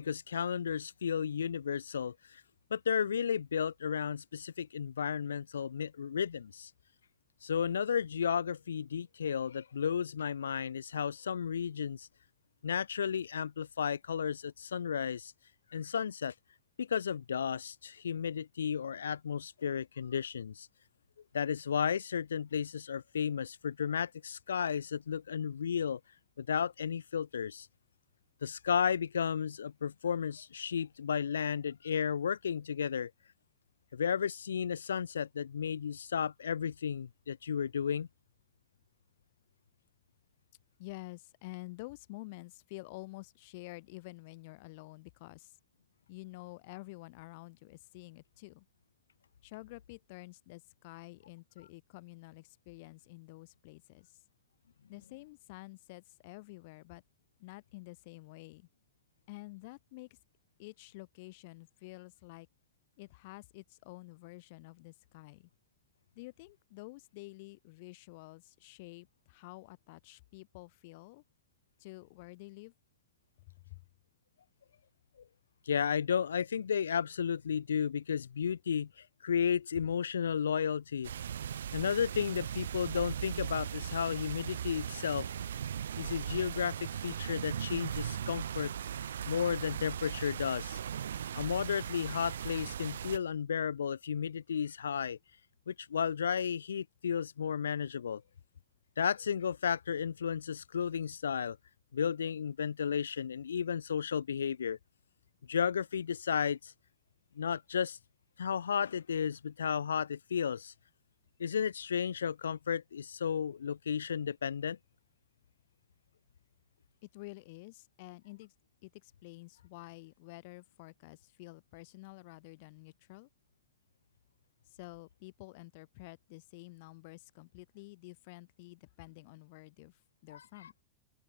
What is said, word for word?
because calendars feel universal, but they're really built around specific environmental mi- rhythms. So, another geography detail that blows my mind is how some regions naturally amplify colors at sunrise and sunset because of dust, humidity, or atmospheric conditions. That is why certain places are famous for dramatic skies that look unreal without any filters. The sky becomes a performance shaped by land and air working together. Have you ever seen a sunset that made you stop everything that you were doing? Yes, and those moments feel almost shared even when you're alone because you know everyone around you is seeing it too. Geography turns the sky into a communal experience in those places. The same sun sets everywhere, but not in the same way. And that makes each location feels like it has its own version of the sky. Do you think those daily visuals shape how attached people feel to where they live? Yeah, I don't I think they absolutely do because beauty creates emotional loyalty. Another thing that people don't think about is how humidity itself is a geographic feature that changes comfort more than temperature does. A moderately hot place can feel unbearable if humidity is high, which while dry heat feels more manageable. That single factor influences clothing style, building ventilation, and even social behavior. Geography decides not just how hot it is, but how hot it feels. Isn't it strange how comfort is so location dependent? It really is, and it, ex- it explains why weather forecasts feel personal rather than neutral. So people interpret the same numbers completely differently depending on where they're, f- they're from.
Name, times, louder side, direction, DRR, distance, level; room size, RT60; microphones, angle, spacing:
voice 1, 0.0-2.4 2.7-6.7 7.4-12.1 12.6-15.3 15.7-16.3 16.8-20.7 21.3-26.0 26.4-27.7 28.4-33.1 33.9-38.1 75.7-81.1 81.7-85.3 86.0-88.7 89.2-90.8 91.3-95.2 95.7-98.2 99.0-101.6 101.9-104.8 105.5-106.7 107.4-108.0 108.4-110.7 111.4-114.8 130.3-130.4, left 7 dB, 70° left, 0.7 m, -33 dB
voice 2, 40.8-45.6 46.1-48.7 49.4-54.2 54.9-57.0 57.4-58.7 59.3-60.1 60.6-62.5 63.0-65.5 66.2-71.2 71.8-72.7 73.7-73.8 117.0-118.5 118.8-123.3 124.7-130.7, left 23 dB, 50° left, 2.6 m, -49 dB
sound 1, 81.0-93.2, right 9 dB, 65° right, 0.6 m, -38 dB
open air
figure-of-eight pair, 90°, 0 cm